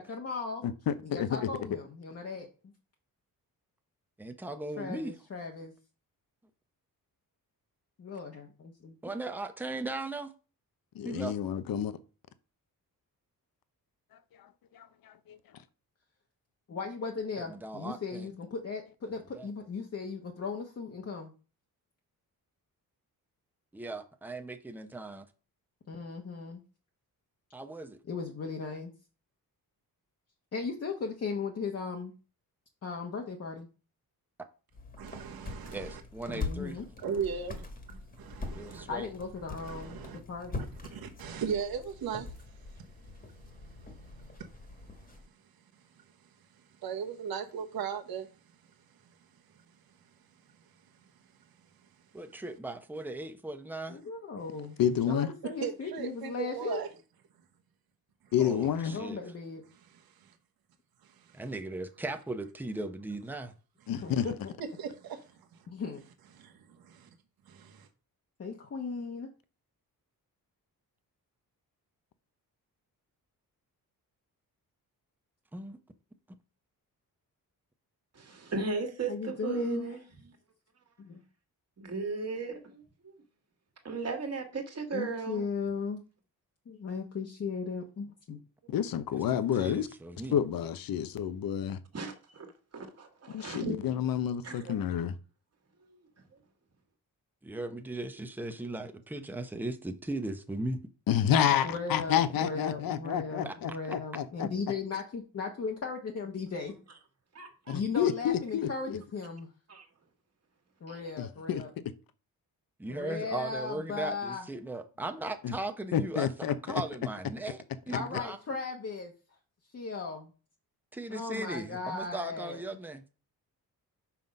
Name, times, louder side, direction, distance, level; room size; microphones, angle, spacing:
voice 1, 0.0-0.6 1.1-2.5 4.8-5.7 8.0-9.0 16.7-21.3 25.9-26.6 28.1-28.9 30.5-32.1 32.8-33.7 36.3-36.9 38.9-40.0 40.3-40.6 53.9-54.8 55.1-56.8 58.9-59.6 63.9-64.5 65.7-66.0 68.4-69.3 79.1-80.0 81.0-81.2 84.9-86.0 86.7-88.4 101.6-106.8 107.7-109.5 110.8-111.7 112.9-114.4 117.9-119.1 119.7-120.3 121.1-122.6, left 4 dB, 40° left, 1.1 m, -37 dB
voice 2, 0.6-1.5 10.9-11.9 14.3-14.4 14.7-15.4 54.8-55.3 58.3-59.0 63.9-64.3 88.7-89.9 90.3-91.8 93.3-95.2 101.1-104.5 107.7-109.0 111.2-111.6 115.4-115.5 115.9-116.8, left 9 dB, 70° left, 0.8 m, -29 dB
voice 3, 4.2-5.1 9.0-10.3 11.0-11.3 17.4-18.3 19.3-19.5 23.7-25.3 27.5-28.0 35.7-36.8 38.5-39.1 52.1-54.0 58.4-59.2 61.3-63.5 75.5-75.8 89.1-90.4 97.4-100.8 101.2-101.3 103.4-103.5 112.8-116.3 116.7-117.6 117.9-118.4 120.9-123.0, right 2 dB, 5° right, 0.7 m, -38 dB
sound 1, 34.7-45.3, left 3 dB, 25° left, 1.5 m, -43 dB
voice 4, 35.0-36.0 36.3-36.4 37.0-38.9 39.5-40.2 40.9-42.3 46.8-48.3 55.1-55.2 55.6-56.9 59.9-60.3 61.0-61.4 64.8-65.3 66.4-67.1 67.5-67.9, right 7 dB, 80° right, 1.1 m, -38 dB
voice 5, 78.2-80.0 80.3-80.4 81.8-83.1 83.8-85.4 88.6-88.7 91.9-92.5 92.7-93.9 94.4-94.8 107.3-107.8 109.7-109.9 110.9-111.0, right 4 dB, 45° right, 1.7 m, -36 dB
5.9 x 5.6 x 5.2 m
wide cardioid pair, 135°, 36 cm